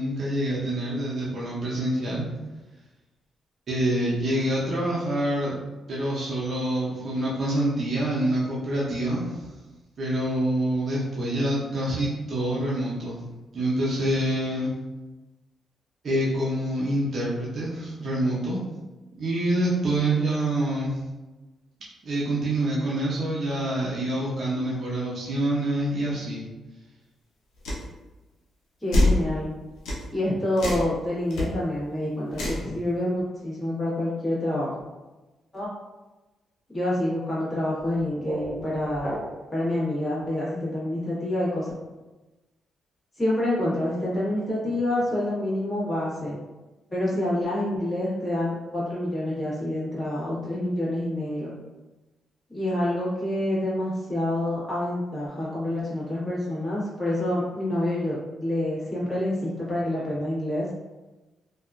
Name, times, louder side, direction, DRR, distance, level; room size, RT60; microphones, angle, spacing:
voice 1, 0.0-2.3 3.7-5.6 5.9-9.5 10.0-13.2 13.5-14.7 16.0-18.6 19.2-21.0 22.0-26.4, right 1 dB, 55° right, -6 dB, 0.6 m, -26 dB
sound 1, 27.6-27.8 28.9-29.2 29.9-30.0 30.6-30.9 31.3-31.4 32.3-32.6, left 1 dB, 85° left, 0.7 m, -23 dB
voice 2, 28.8-29.5 30.1-34.7 35.5-35.7 36.7-39.2 39.5-41.7 43.2-46.4 46.9-51.5 52.5-60.7, left 1 dB, 20° left, -9 dB, 1.5 m, -27 dB
sound 2, 37.8-39.7, equal, 15° right, 0.8 m, -37 dB
2.8 x 2.3 x 2.4 m, 1.1 s
cardioid pair, 85°, 0 cm